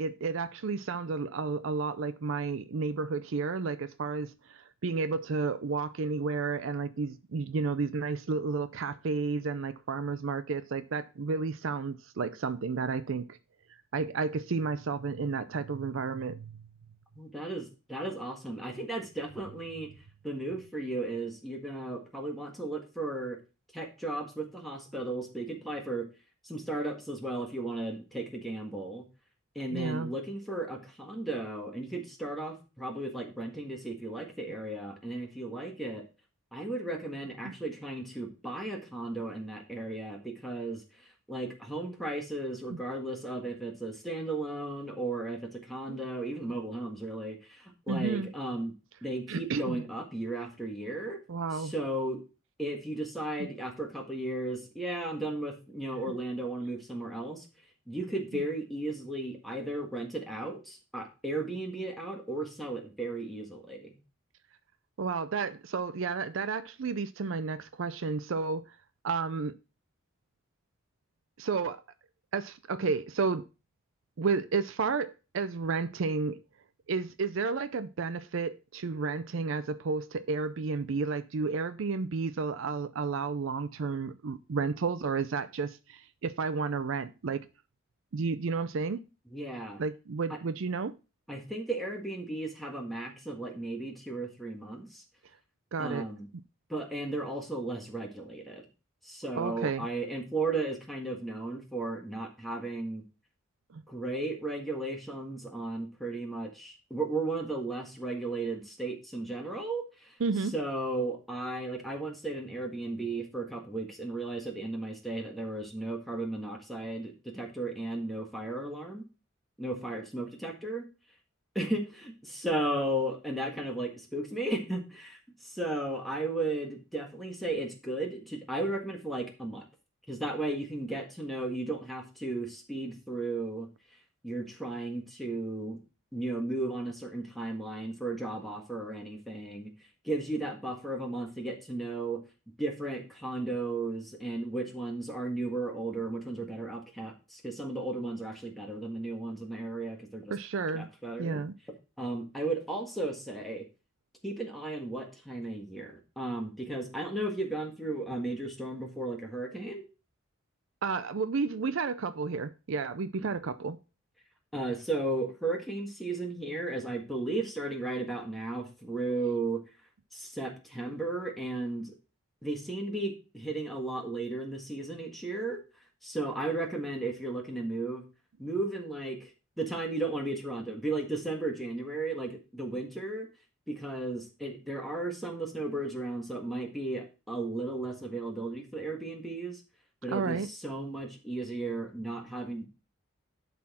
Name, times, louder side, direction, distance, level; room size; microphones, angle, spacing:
voice 1, 0.0-13.4 13.9-16.6 29.7-30.1 37.4-37.5 42.7-42.8 45.9-46.0 47.9-48.3 49.3-49.8 51.3-51.7 58.3-58.4 65.0-68.6 69.0-69.6 71.4-71.8 72.3-73.5 74.2-76.4 76.9-87.5 88.1-89.1 89.8-90.9 95.7-96.1 99.4-99.9 103.7-103.8 110.2-110.5 150.3-150.9 151.2-151.5 160.8-163.8 190.1-190.5, right 4 dB, 70° right, 0.5 m, -32 dB
voice 2, 17.1-19.9 20.2-23.4 23.7-26.1 26.4-29.0 29.5-36.0 36.5-48.7 49.0-51.2 51.5-52.2 52.6-57.5 57.9-64.0 89.3-89.8 90.3-90.4 91.3-95.0 95.8-96.3 96.7-98.6 99.0-103.0 103.9-110.1 110.5-119.0 119.6-120.8 121.5-129.6 130.1-133.7 134.2-135.8 136.1-139.7 140.0-142.2 142.6-150.3 150.7-151.4 152.0-153.6 154.2-159.8 164.5-169.6 170.1-171.9 172.4-175.6 176.0-178.0 178.4-179.3 179.6-183.3 183.7-189.6 190.0-192.7, right 2 dB, ahead, 1.6 m, -35 dB
11.0 x 4.3 x 4.2 m
head